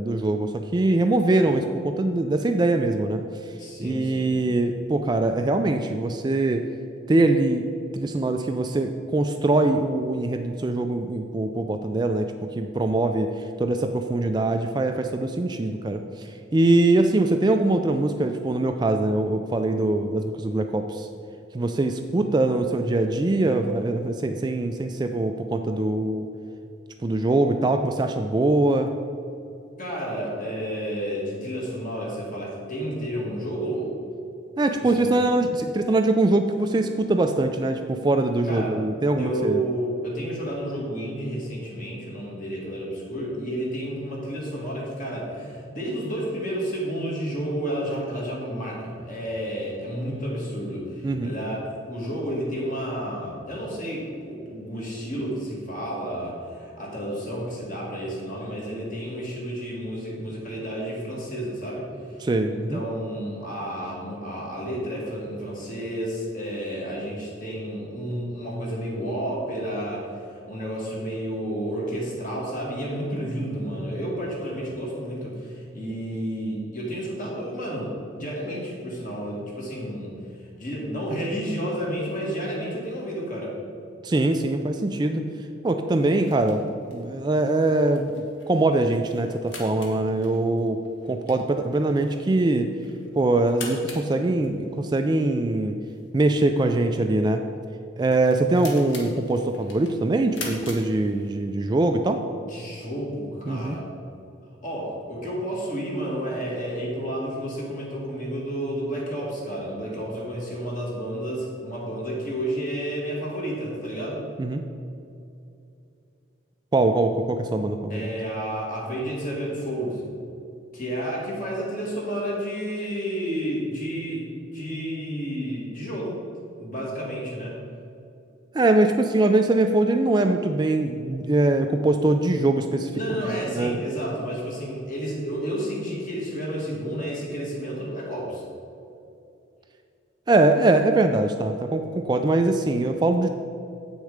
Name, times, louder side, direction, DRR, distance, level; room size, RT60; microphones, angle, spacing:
voice 1, 0.0-3.5 3.8-6.7 7.1-7.7 7.9-13.3 13.6-21.1 21.5-26.3 27.0-28.9 34.6-39.6 51.0-51.3 62.2-62.8 84.0-85.2 85.6-90.8 91.0-92.7 93.2-95.8 96.1-97.4 98.0-102.2 103.5-103.8 114.4-114.6 116.7-118.1 128.5-132.9 133.3-133.8 140.3-143.3, right 2 dB, 20° right, 6 dB, 0.3 m, -22 dB
voice 2, 3.6-4.4 29.8-33.9 34.8-35.2 38.4-38.8 39.2-62.2 62.5-83.6 102.5-103.9 104.6-114.2 117.9-120.0 120.7-126.2 126.6-127.6 132.9-138.4, equal, 40° left, -3 dB, 2.2 m, -31 dB
sound 1, 86.0-101.6, left 3 dB, 65° left, 1.6 m, -44 dB
8.2 x 6.5 x 5.0 m, 2.6 s
head